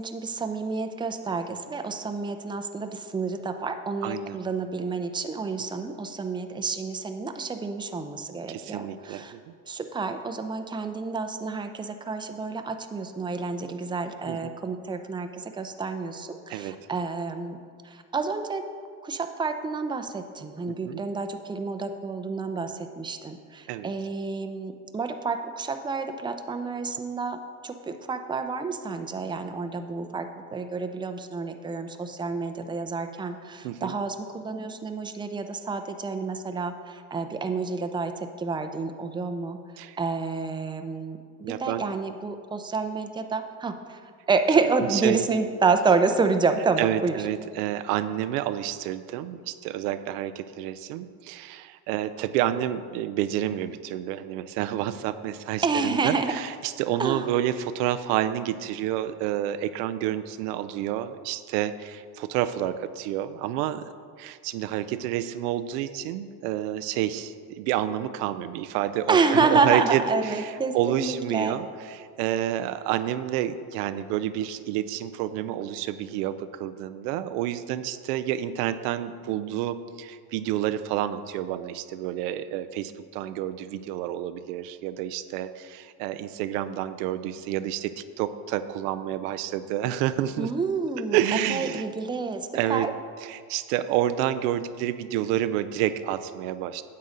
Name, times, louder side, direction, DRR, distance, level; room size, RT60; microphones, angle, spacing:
voice 1, 0.0-9.3 9.7-17.6 17.8-18.6 19.0-27.4 27.6-39.6 40.0-44.0 44.3-47.2 55.6-56.3 57.0-57.3 69.1-71.6 90.4-91.2 91.5-92.9, right 4 dB, 10° right, 7 dB, 0.5 m, -29 dB
voice 2, 4.0-4.4 8.5-9.5 14.3-14.5 16.5-16.7 20.8-21.0 23.7-23.9 33.6-33.9 39.8-40.0 41.4-41.8 44.8-45.2 46.8-63.9 64.2-90.5 91.1-91.8 92.5-92.9 93.2-96.8, right 12 dB, 90° right, 11 dB, 0.6 m, -29 dB
9.6 x 7.6 x 3.8 m, 2.1 s
supercardioid pair, 90°, 46 cm